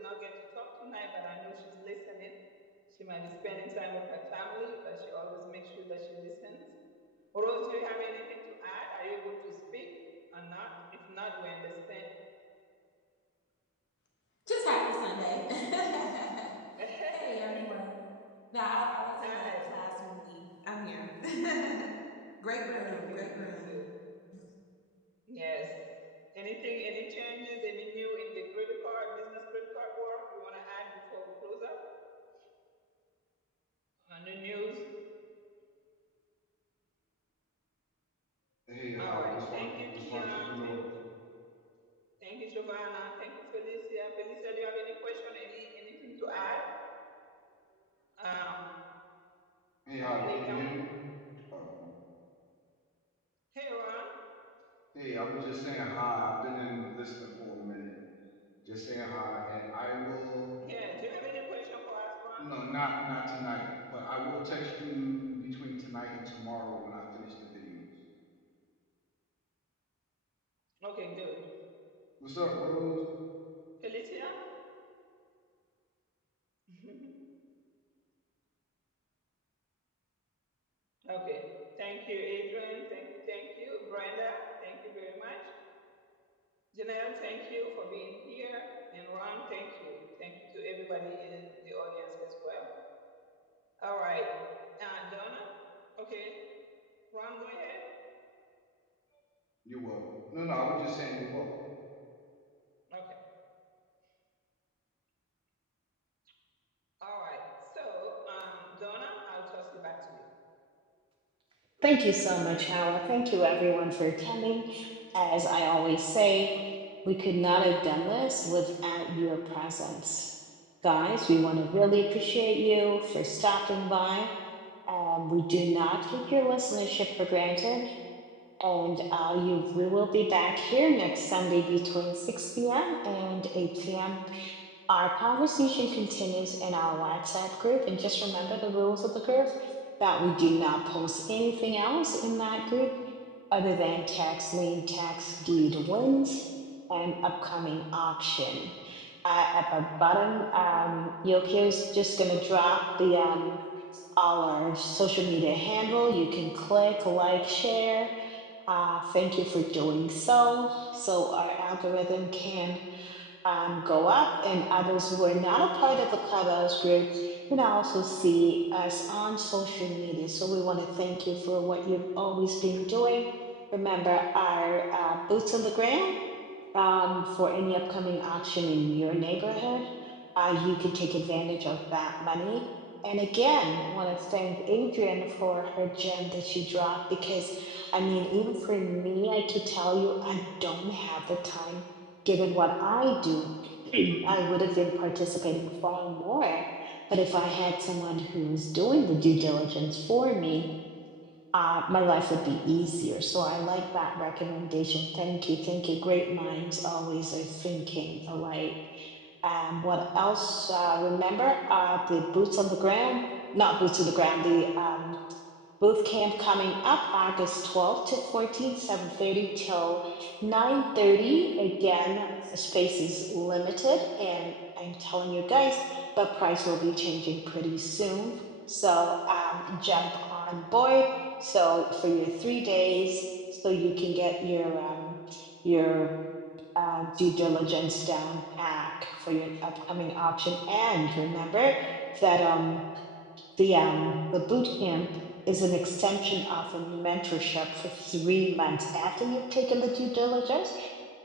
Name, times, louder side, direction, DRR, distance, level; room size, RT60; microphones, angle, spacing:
voice 1, 0.0-2.4 3.0-6.6 7.3-9.9 10.3-10.7 11.1-12.1 16.8-18.1 19.2-19.8 22.7-23.9 25.3-25.7 26.3-31.7 34.1-34.8 39.0-40.8 42.2-46.6 48.2-48.6 50.1-50.8 53.6-54.1 60.6-62.5 70.8-71.4 73.8-74.3 76.7-77.1 81.0-81.5 81.8-85.4 86.7-92.7 93.8-94.2 94.8-95.5 96.0-96.3 97.1-97.8 102.9-103.0 107.0-107.4 107.7-110.2, right 2 dB, 45° right, 2 dB, 1.1 m, -40 dB
voice 2, 14.5-16.6 17.1-18.0 18.5-21.9 22.4-23.8, left 1 dB, 55° left, 0 dB, 1.3 m, -35 dB
voice 3, 38.7-39.7 39.9-40.8 49.9-50.9 51.5-51.9 54.9-57.9 58.6-60.6 62.4-67.8 72.2-73.0 99.6-100.0 100.3-101.5, equal, 15° left, -8 dB, 2.7 m, -37 dB
voice 4, 111.8-116.5 117.1-120.3 120.8-124.3 124.9-127.9 128.6-134.6 134.9-139.7 140.0-142.9 143.5-146.4 146.9-153.6 154.2-173.3 173.7-176.1 176.7-182.6 183.0-191.8 192.3-200.7 201.5-213.2 213.5-215.4 215.8-228.4 228.7-233.2 233.6-236.1 236.8-242.8 243.6-245.1 245.5-250.9, right 3 dB, 25° right, 3 dB, 0.4 m, -28 dB
9.4 x 5.2 x 7.3 m, 2.3 s
head